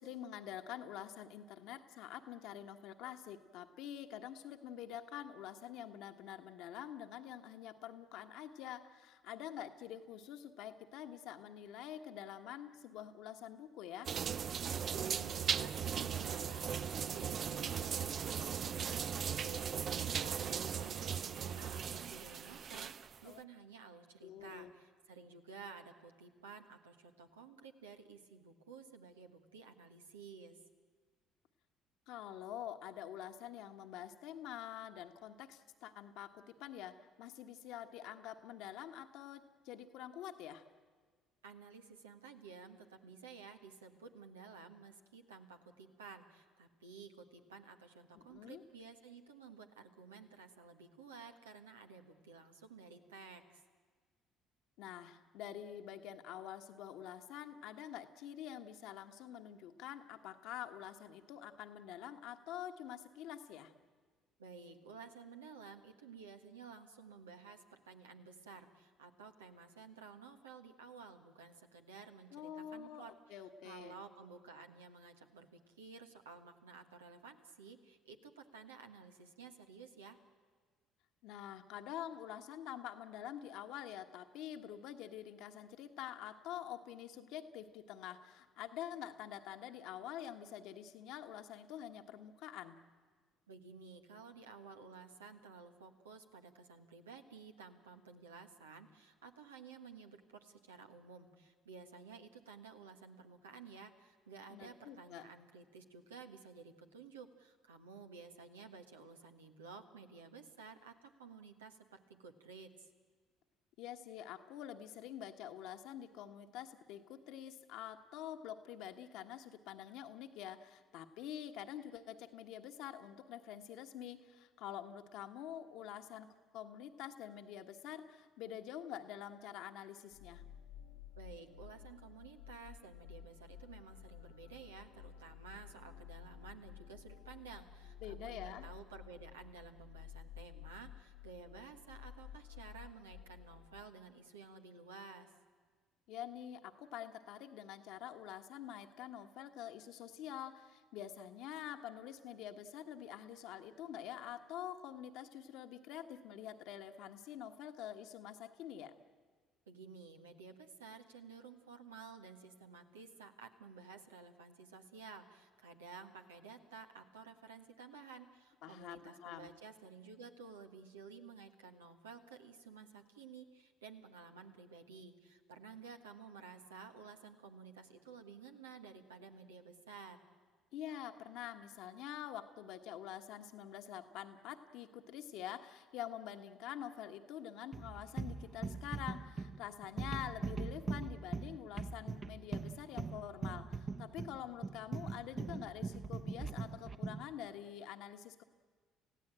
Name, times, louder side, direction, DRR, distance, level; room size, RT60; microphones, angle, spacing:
voice 1, 0.0-14.1 23.2-23.4 24.2-24.7 32.1-40.6 48.1-48.6 54.8-63.7 72.3-73.0 73.3-73.9 81.2-92.8 104.5-105.3 113.8-130.4 138.0-138.7 146.1-158.9 168.6-169.5 180.7-198.4, left 11 dB, 65° left, 7 dB, 1.4 m, -47 dB
sound 1, 14.0-23.2, right 7 dB, 50° right, 0.6 m, -38 dB
voice 2, 14.9-30.6 41.4-53.6 64.4-73.3 73.6-80.2 93.5-112.9 131.1-145.3 159.7-180.2, right 5 dB, 85° right, 5 dB, 1.4 m, -54 dB
sound 2, 130.1-143.9, left 9 dB, 85° left, 1.1 m, -53 dB
sound 3, 187.7-197.3, right 4 dB, 30° right, 1.2 m, -41 dB
29.0 x 16.5 x 8.9 m, 1.5 s
hypercardioid pair, 55°, 0 cm